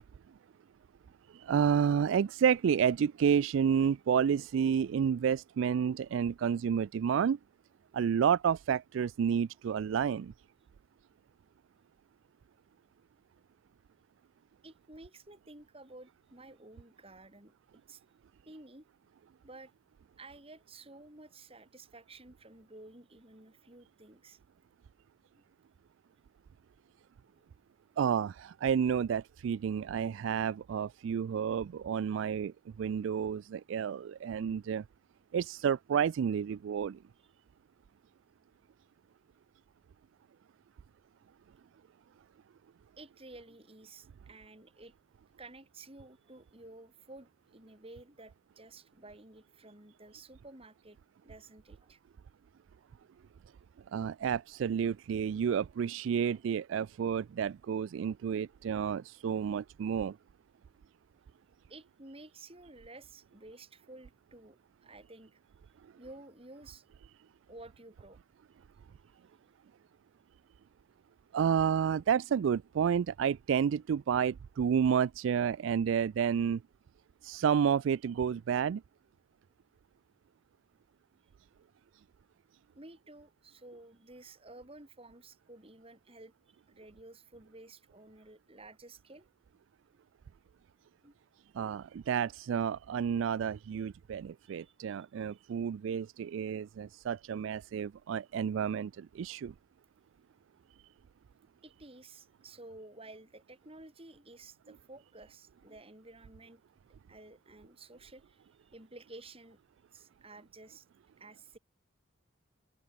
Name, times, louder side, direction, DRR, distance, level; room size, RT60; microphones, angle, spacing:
voice 1, 1.3-7.4 7.9-10.3 28.0-34.8 35.3-37.0 53.9-60.2 71.3-76.6 77.2-78.8 91.5-99.5, right 7 dB, 70° right, 0.3 m, -30 dB
voice 2, 14.6-18.0 18.4-18.9 19.4-19.7 20.2-24.4 25.3-25.4 27.3-27.4 41.2-41.3 43.0-44.9 45.4-51.0 51.2-52.0 61.7-65.4 66.0-66.8 67.5-68.2 69.1-69.2 70.6-70.7 82.7-86.3 86.7-89.3 91.0-91.2 94.5-95.3 96.9-97.0 99.3-99.4 101.6-106.6 107.1-109.6 109.9-110.9 111.2-111.6, right 2 dB, 30° right, 3.8 m, -53 dB
open air
head